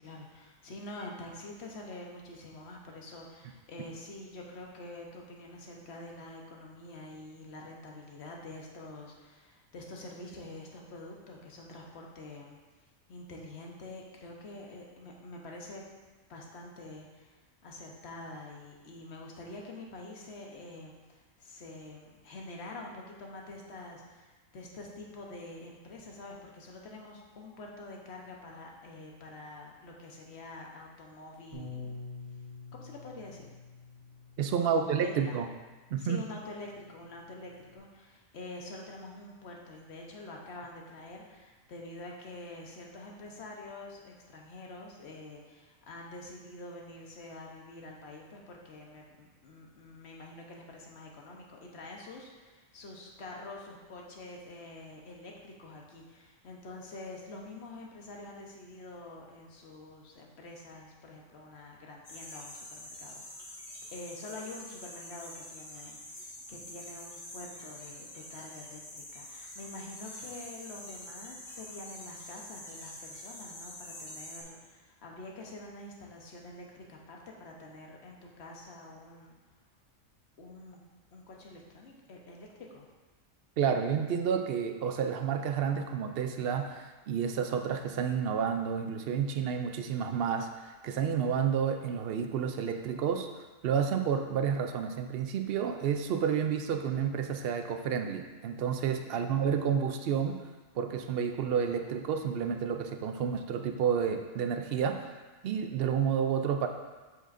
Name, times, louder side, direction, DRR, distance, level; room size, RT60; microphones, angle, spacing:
voice 1, 0.0-12.6 13.1-15.9 16.3-32.0 32.7-33.5 34.6-35.4 36.0-63.6 63.9-79.4 80.4-80.8 81.1-82.9 99.1-99.3, left 2 dB, 55° left, -1 dB, 1.2 m, -46 dB
Bass guitar, 31.5-37.8, left 3 dB, 25° right, 0.9 m, -48 dB
voice 2, 34.4-35.5 35.9-36.2 83.6-100.4 100.8-105.1 105.4-106.7, right 7 dB, 65° right, 6 dB, 0.6 m, -30 dB
sound 1, 62.0-74.4, left 1 dB, 75° left, 1.6 m, -46 dB
7.7 x 6.2 x 2.6 m, 1.3 s
omnidirectional pair, 1.4 m